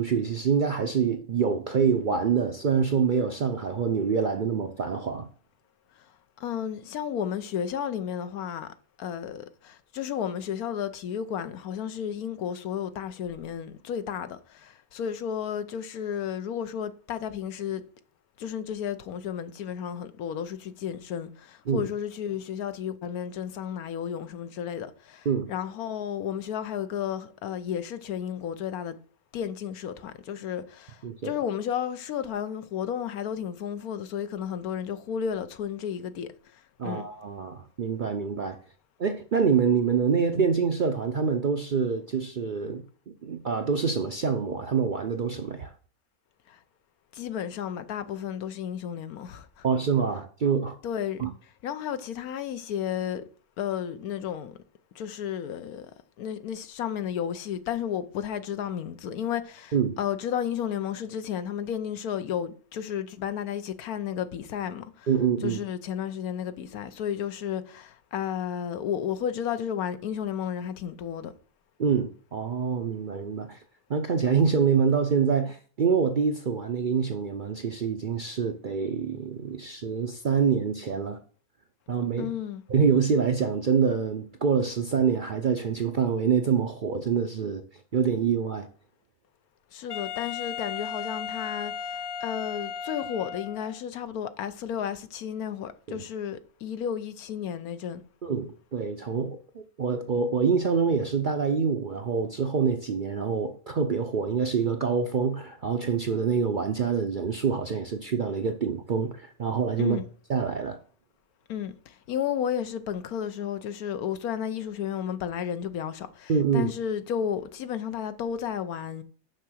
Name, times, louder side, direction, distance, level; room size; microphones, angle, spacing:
voice 1, 0.0-5.3 21.7-21.9 25.3-25.5 31.0-31.3 36.8-38.6 39.0-45.7 49.6-50.8 51.2-51.3 59.7-60.0 65.1-65.6 71.8-73.6 73.9-81.2 81.9-82.3 82.7-87.6 87.9-88.7 95.9-96.0 98.2-110.0 110.3-110.8 116.3-116.7, right 6 dB, 55° right, 0.5 m, -26 dB
voice 2, 6.4-8.7 9.0-17.8 18.4-29.0 29.3-36.3 36.8-37.0 46.5-46.6 47.1-49.6 50.8-51.2 51.6-53.2 53.6-54.6 55.0-55.9 56.2-65.1 65.4-71.3 82.2-82.6 89.7-98.0 109.8-110.0 111.5-119.0, left 9 dB, 85° left, 1.2 m, -32 dB
Wind instrument woodwind instrument, 89.9-93.8, left 7 dB, 65° left, 0.5 m, -35 dB
6.6 x 5.8 x 6.2 m
omnidirectional pair, 1.5 m